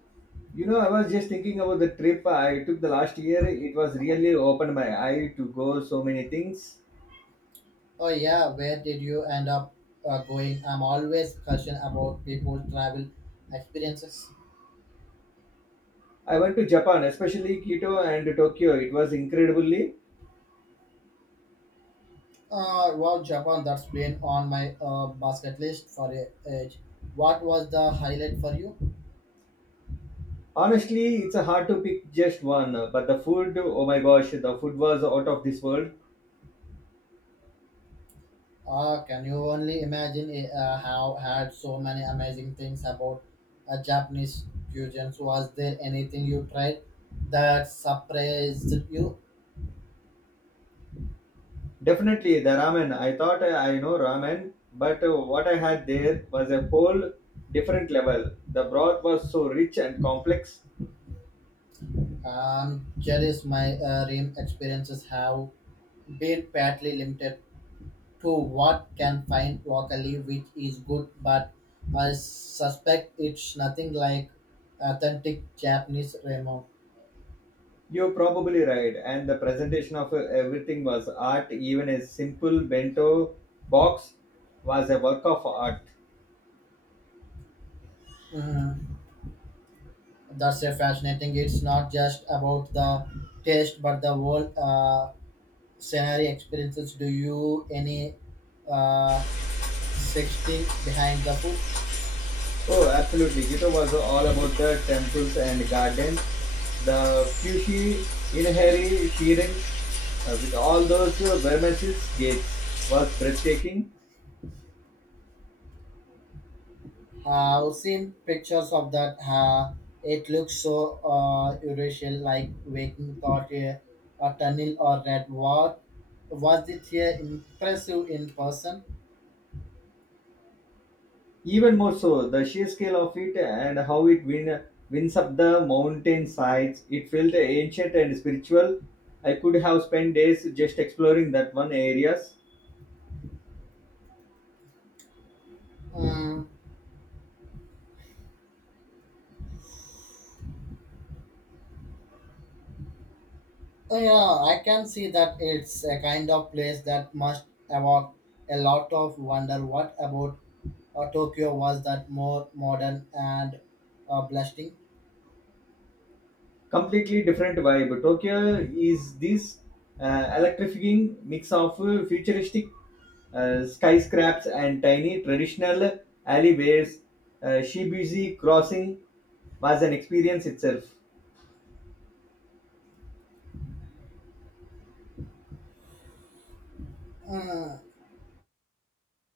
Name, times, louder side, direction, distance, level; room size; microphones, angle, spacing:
voice 1, 0.5-6.7 16.3-19.9 30.6-35.9 51.8-54.5 54.7-57.1 57.5-60.4 77.9-83.3 83.7-84.1 84.7-85.8 102.7-106.2 106.8-108.0 108.3-109.6 110.2-112.6 112.9-113.9 117.1-117.2 131.4-134.6 134.9-138.8 139.2-142.3 166.7-169.5 170.0-172.7 173.3-176.0 176.3-176.9 177.4-179.0 179.6-180.9, left 1 dB, 10° left, 0.4 m, -23 dB
voice 2, 8.0-9.7 10.0-13.1 13.5-14.3 22.5-26.7 27.1-28.9 38.6-43.2 43.7-46.8 47.1-49.1 51.0-51.1 55.9-56.1 56.6-56.7 57.5-57.8 60.0-60.4 60.8-60.9 61.8-65.5 66.1-67.3 68.2-71.5 71.9-74.2 74.8-76.6 88.1-89.0 90.3-95.1 95.8-98.1 98.7-99.2 99.9-101.6 104.2-104.4 114.4-114.5 117.2-119.8 120.0-123.8 124.2-125.8 126.3-128.8 143.1-143.2 145.9-146.4 149.7-150.7 153.9-157.4 157.7-158.1 158.5-160.3 160.9-163.6 164.1-164.7 183.6-183.8 185.2-185.3 186.8-186.9 187.2-187.8, left 2 dB, 40° right, 1.3 m, -27 dB
sound 1, 99.1-113.6, equal, 40° left, 0.7 m, -29 dB
2.5 x 2.4 x 3.5 m
head